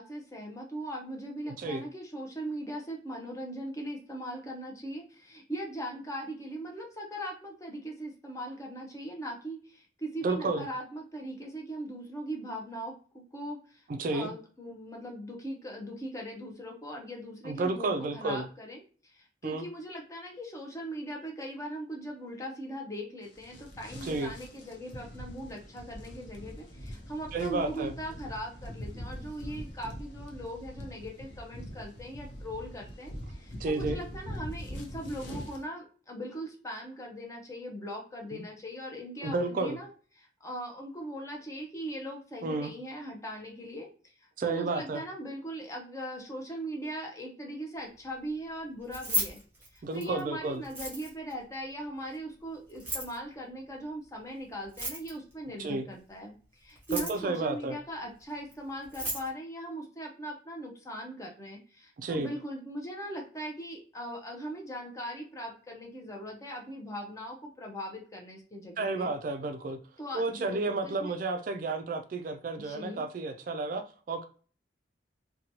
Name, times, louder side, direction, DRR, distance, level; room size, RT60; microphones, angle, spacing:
voice 1, 0.0-39.9 40.2-49.4 49.7-69.1 70.0-71.1 72.6-73.0, right 1 dB, 20° left, 0 dB, 0.6 m, -40 dB
voice 2, 1.4-1.8 10.2-10.7 13.9-14.3 17.4-18.4 19.4-19.7 24.0-24.3 27.3-27.9 33.6-34.0 38.3-38.4 39.2-39.8 42.4-42.7 44.4-45.0 49.8-50.6 55.6-55.8 56.9-57.7 62.0-62.3 68.8-69.8 70.1-74.2, right 3 dB, 50° right, 6 dB, 0.3 m, -31 dB
sound 1, 23.3-35.6, equal, 85° left, 0.6 m, -43 dB
Keys jangling, 48.8-50.2 50.6-51.3 52.7-53.2 54.6-55.3 56.7-57.3 58.5-58.6 58.8-59.3, equal, 10° right, 0.8 m, -34 dB
2.8 x 2.2 x 2.7 m, 0.41 s
head